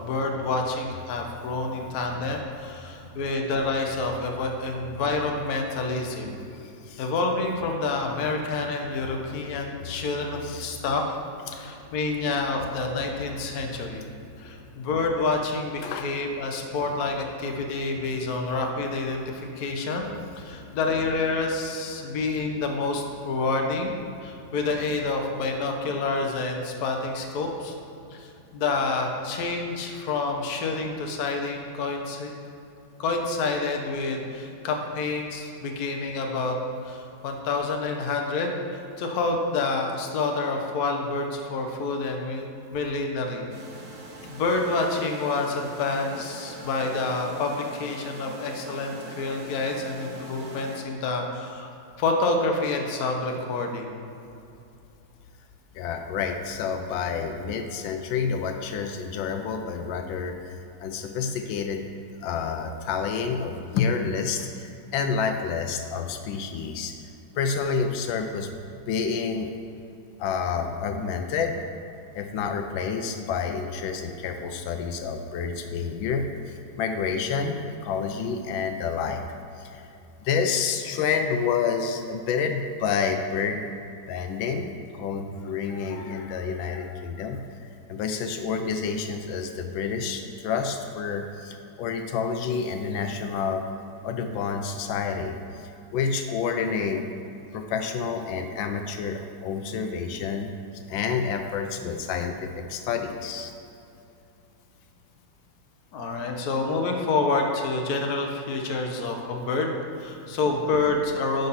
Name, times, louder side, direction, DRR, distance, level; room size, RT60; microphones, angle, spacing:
voice 1, 0.0-6.4 7.0-11.2 11.5-14.0 14.4-20.1 20.4-23.9 24.2-27.7 28.1-32.3 33.0-43.5 44.2-51.7 52.0-54.0 105.9-111.5, left 3 dB, 60° left, 2 dB, 1.3 m, -28 dB
voice 2, 6.3-7.1 9.0-9.4 9.8-10.8 11.5-11.6 15.8-16.1 20.5-20.7 55.7-61.9 62.2-66.9 67.4-68.5 68.9-69.5 70.2-71.6 72.1-79.2 79.6-79.8 80.2-83.7 84.1-87.4 87.9-93.7 94.0-97.1 97.5-100.5 100.9-103.5, left 6 dB, 85° left, 6 dB, 1.3 m, -29 dB
sound 1, 43.5-50.8, right 2 dB, 50° right, 1.5 m, -42 dB
11.0 x 4.0 x 5.6 m, 2.7 s
omnidirectional pair, 2.1 m